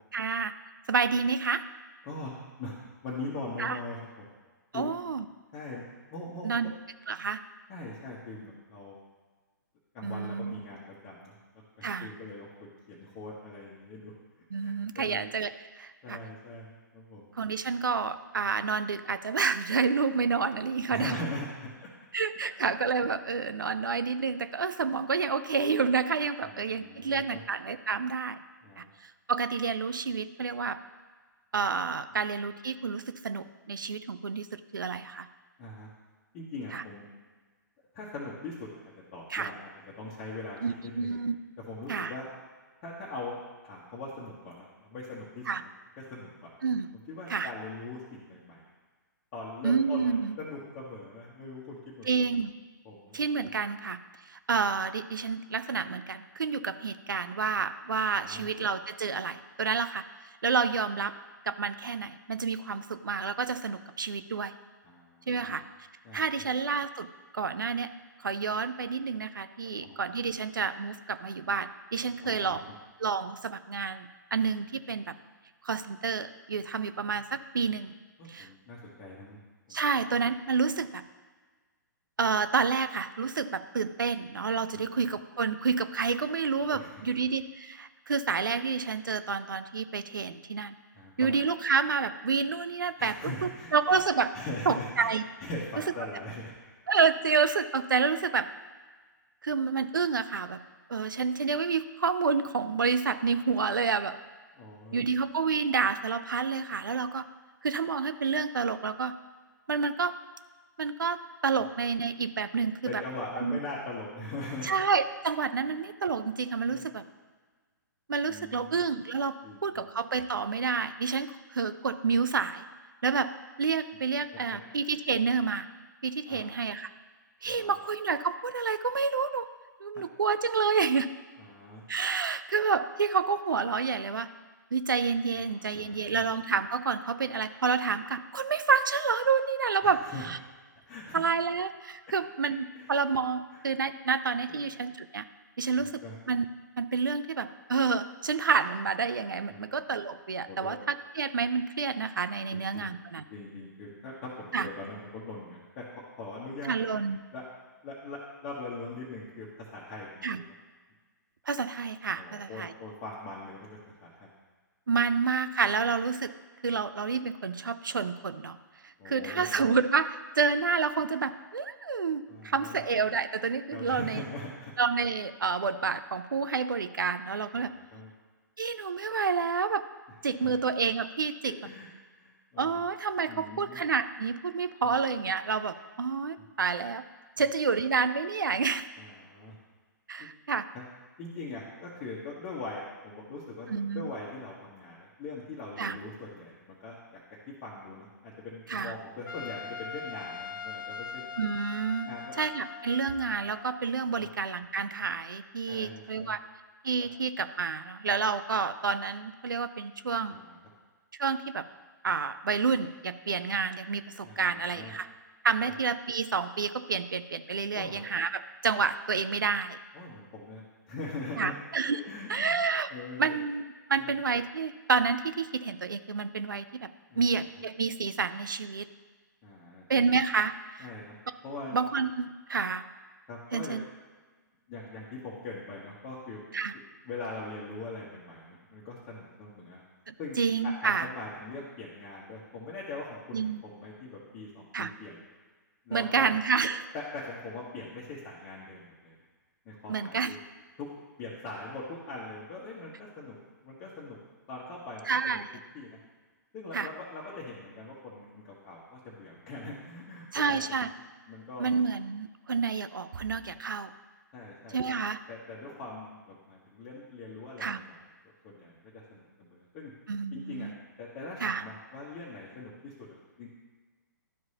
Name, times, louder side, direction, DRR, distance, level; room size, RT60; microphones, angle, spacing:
voice 1, 0.1-0.5 0.9-1.6 3.6-3.8 4.7-5.2 6.4-6.7 7.1-7.4 10.0-10.6 11.8-12.1 14.5-15.5 15.8-16.2 17.4-21.2 22.1-28.4 28.8-28.9 29.3-30.8 31.5-35.3 36.7-36.8 39.3-39.5 40.6-41.3 41.9-42.1 45.5-45.6 46.6-46.9 47.3-47.5 49.6-50.4 52.1-52.5 53.1-54.0 54.3-60.0 60.4-61.1 61.4-64.5 65.3-65.6 66.1-67.1 67.3-67.9 68.2-72.7 73.0-75.2 75.6-77.9 78.3-78.5 79.7-81.0 82.2-90.7 91.2-93.1 93.4-94.3 94.7-95.2 96.9-98.5 99.4-100.6 100.9-104.1 104.9-107.2 107.6-109.2 109.7-110.1 110.8-113.0 113.4-113.6 114.6-117.0 118.1-122.6 123.0-123.3 123.6-125.7 126.0-126.9 127.4-129.5 129.8-131.1 131.9-134.3 134.7-140.4 141.1-145.3 145.6-146.0 146.3-146.5 146.8-153.2 154.5-154.7 156.6-157.2 160.2-160.4 161.5-162.7 164.9-166.3 166.6-168.6 168.8-174.2 174.8-177.7 178.6-179.8 180.2-181.6 182.6-187.0 187.4-188.9 190.1-190.7 193.7-194.1 195.8-196.0 198.7-198.9 201.4-206.4 206.8-210.4 211.2-211.6 212.0-215.1 215.4-219.8 221.4-222.0 222.3-222.9 223.2-223.6 223.9-226.9 227.2-228.9 229.9-230.9 231.7-232.9 233.5-233.8 236.5-236.7 240.1-241.1 243.3-243.6 244.7-244.9 245.9-246.8 249.9-250.3 255.1-255.5 256.7-256.9 260.3-260.9 261.6-263.9 264.7-265.2 267.6-267.8 270.1-270.8 271.4-271.6, right 5 dB, 75° right, 12 dB, 0.5 m, -29 dB
voice 2, 2.0-2.7 3.0-4.3 4.7-4.9 5.5-5.8 6.1-6.7 7.7-8.9 9.9-11.4 11.8-12.5 12.9-14.1 14.5-15.2 16.0-17.2 20.9-21.9 22.4-22.5 26.4-27.4 28.6-28.9 35.6-35.9 36.3-37.0 37.9-38.8 39.1-41.2 41.7-42.3 42.8-43.4 43.6-45.7 46.0-46.5 47.1-48.7 49.3-52.3 52.8-53.2 57.9-58.5 64.8-65.6 66.0-66.4 69.8-70.0 72.2-72.6 78.2-79.4 79.7-79.8 84.7-85.0 86.7-87.0 90.9-91.3 93.0-94.0 94.3-95.1 95.4-96.5 104.6-105.0 112.8-114.7 115.6-115.7 116.6-116.8 118.3-118.8 119.4-119.8 124.5-124.6 126.3-126.5 127.4-127.8 129.9-130.0 131.4-131.8 135.3-136.2 139.8-140.3 140.9-141.2 142.0-142.1 142.7-142.9 143.5-143.6 144.5-144.6 145.8-146.2 149.5-149.7 150.5-150.7 152.5-152.9 153.3-155.8 156.2-156.8 157.3-157.4 157.8-160.2 162.2-164.3 165.7-165.8 169.0-169.6 172.3-172.8 173.7-174.7 177.5-178.1 180.4-180.6 181.5-181.9 182.2-182.8 183.3-183.8 184.8-184.9 189.0-189.6 190.2-190.3 190.7-190.8 191.2-197.2 197.6-201.3 202.1-202.3 204.1-204.3 205.7-206.3 207.0-207.1 210.3-210.6 214.2-214.9 215.7-215.8 217.7-218.1 219.9-221.5 221.9-222.5 222.9-223.4 223.9-224.2 227.1-227.3 229.4-230.1 230.8-231.2 231.4-231.8 233.3-233.8 234.7-236.4 237.0-239.8 240.2-240.4 240.6-245.2 245.8-246.3 246.9-249.2 249.6-250.4 250.8-250.9 251.2-253.4 253.6-254.2 254.5-255.4 255.7-256.0 256.5-260.9 261.3-261.7 264.3-264.9 265.3-268.0 268.4-269.9 270.3-270.7 271.0-273.5, left 2 dB, 30° left, -6 dB, 1.4 m, -41 dB
Trumpet, 199.3-203.9, left 6 dB, 80° left, 0.4 m, -41 dB
12.0 x 4.7 x 2.9 m, 1.4 s
figure-of-eight pair, 125°, 11 cm